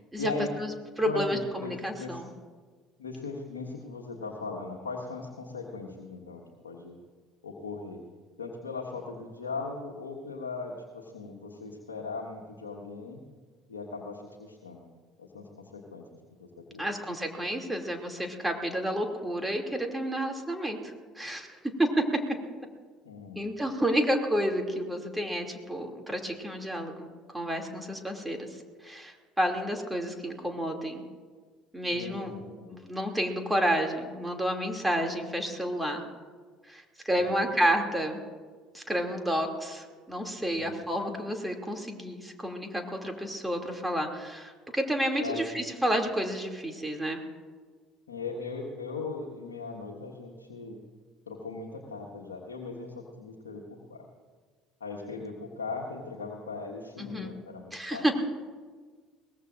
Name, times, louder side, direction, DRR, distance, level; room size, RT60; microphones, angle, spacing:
voice 1, 0.2-0.5 1.0-2.2 3.0-7.0 7.4-8.0 8.4-13.2 13.7-14.9 15.2-16.0 16.4-16.9 23.0-23.5 31.9-32.8 37.1-37.4 40.5-40.8 45.2-45.5 48.1-50.8 51.3-54.0 54.8-58.0, left 4 dB, 80° left, -2 dB, 1.5 m, -38 dB
voice 2, 1.0-2.3 16.8-22.1 23.4-27.1 27.3-28.5 28.8-31.0 31.7-32.3 32.7-36.0 36.7-38.2 38.7-47.2 57.0-57.3 57.7-58.1, equal, 10° right, 3 dB, 2.6 m, -30 dB
22.0 x 20.0 x 2.6 m, 1.5 s
figure-of-eight pair, 60°, 0 cm